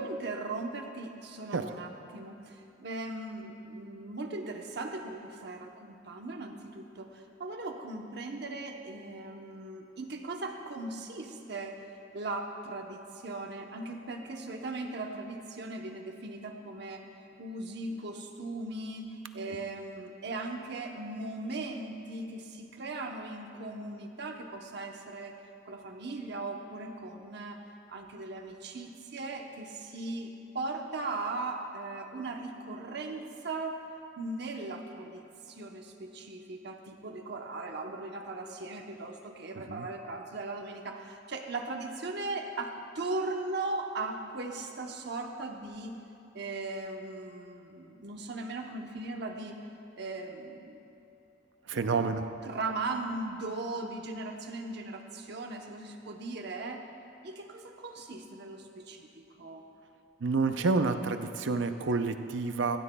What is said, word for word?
Interromperti solo Certo. un attimo. Ehm, molto interessante quello che stai raccontando innanzitutto, ma volevo comprendere ehm, in che cosa consiste la tradizione, anche perché solitamente la tradizione viene definita come usi, costumi ehm, e anche momenti che si creano in comunità, che possa essere con la famiglia oppure con anche delle amicizie, che si porta a eh, una ricorrenza nella tradizione specifica, tipo decorare l'albero di Natale assieme piuttosto che Mh-mh. preparare il pranzo della domenica. Cioè la tradizione attorno a questa sorta di, ehm, non so nemmeno come definirla, di ehm, Fenomeno. tramando di generazione in generazione, se così si può dire, in che cosa consiste nello specifico? Non c'è una tradizione collettiva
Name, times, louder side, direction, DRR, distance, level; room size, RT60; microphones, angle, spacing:
voice 1, 0.0-11.8 12.1-17.0 17.4-25.4 25.7-27.6 27.9-33.8 34.2-46.0 46.3-49.6 50.0-50.8 52.4-56.9 57.2-59.6, right 2 dB, 65° right, 3 dB, 0.9 m, -38 dB
voice 2, 39.5-39.9 51.7-52.3 60.2-62.8, right 4 dB, 85° right, 8 dB, 0.6 m, -29 dB
16.5 x 12.5 x 2.3 m, 2.8 s
head